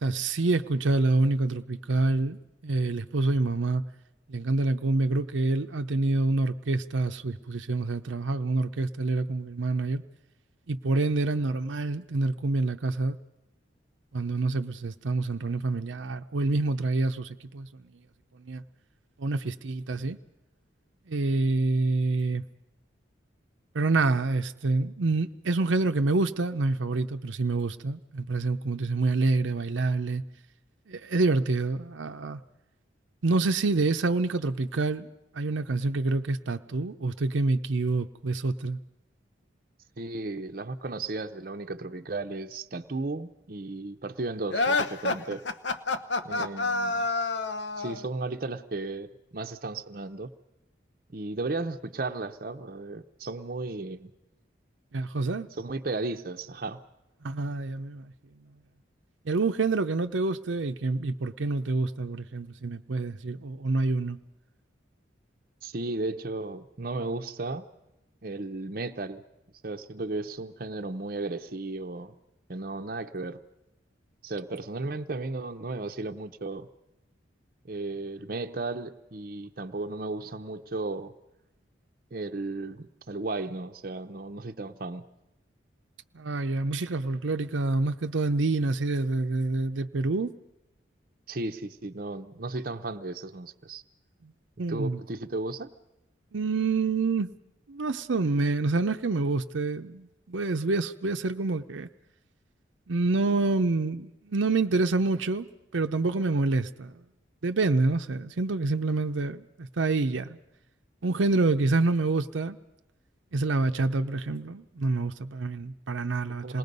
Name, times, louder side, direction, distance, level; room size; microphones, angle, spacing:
voice 1, 0.0-3.8 4.3-10.0 10.7-13.2 14.1-17.9 18.3-18.6 19.2-20.2 21.1-22.4 23.7-30.2 30.9-32.4 33.2-35.1 35.3-38.8 54.9-55.5 57.2-58.1 59.2-64.2 86.1-90.3 94.2-94.3 94.6-95.0 96.3-97.3 97.7-101.9 102.9-107.0 107.4-110.4 111.0-112.6 113.3-116.6, right 3 dB, 90° right, 0.7 m, -27 dB
voice 2, 40.0-45.4 46.2-47.1 47.8-50.3 51.1-54.1 55.6-56.8 65.6-67.6 68.2-69.2 69.6-72.1 72.5-73.4 74.2-76.7 77.7-81.1 82.1-85.1 91.3-93.8 94.7-95.7 116.4-116.6, right 2 dB, 50° right, 0.7 m, -35 dB
sound 1, 44.5-48.0, left 3 dB, 70° left, 0.8 m, -28 dB
27.5 x 20.0 x 5.4 m
head